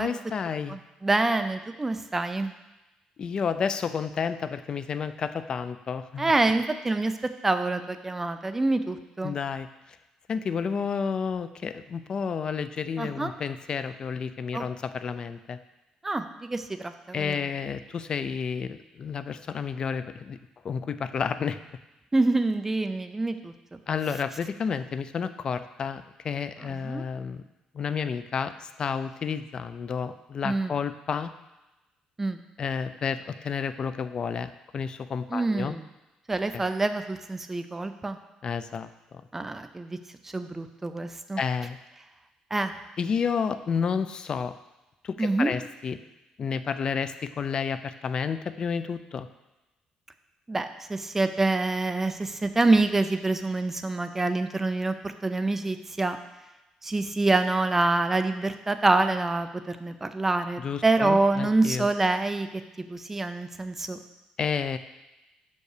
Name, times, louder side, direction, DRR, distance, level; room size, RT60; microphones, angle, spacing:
voice 1, 0.0-0.8 3.2-6.3 9.2-9.7 10.3-15.6 17.1-20.4 20.6-21.6 23.9-27.4 27.7-31.3 32.6-35.8 36.5-36.6 38.4-39.2 41.4-41.8 43.0-44.5 45.0-46.0 46.4-49.3 60.6-61.9 64.4-64.8, left 6 dB, 40° left, 12 dB, 0.4 m, -31 dB
voice 2, 0.7-2.5 6.2-7.1 7.4-9.4 13.0-13.3 14.5-14.6 16.0-17.5 22.1-23.8 26.6-27.0 30.4-30.7 32.2-32.4 35.3-35.9 36.3-38.2 39.3-40.0 40.2-41.4 42.5-42.7 45.2-45.5 50.5-56.2 56.8-62.5 62.9-64.0, right 2 dB, 15° right, 8 dB, 0.5 m, -26 dB
5.9 x 5.3 x 6.6 m, 1.0 s
cardioid pair, 140°, 2 cm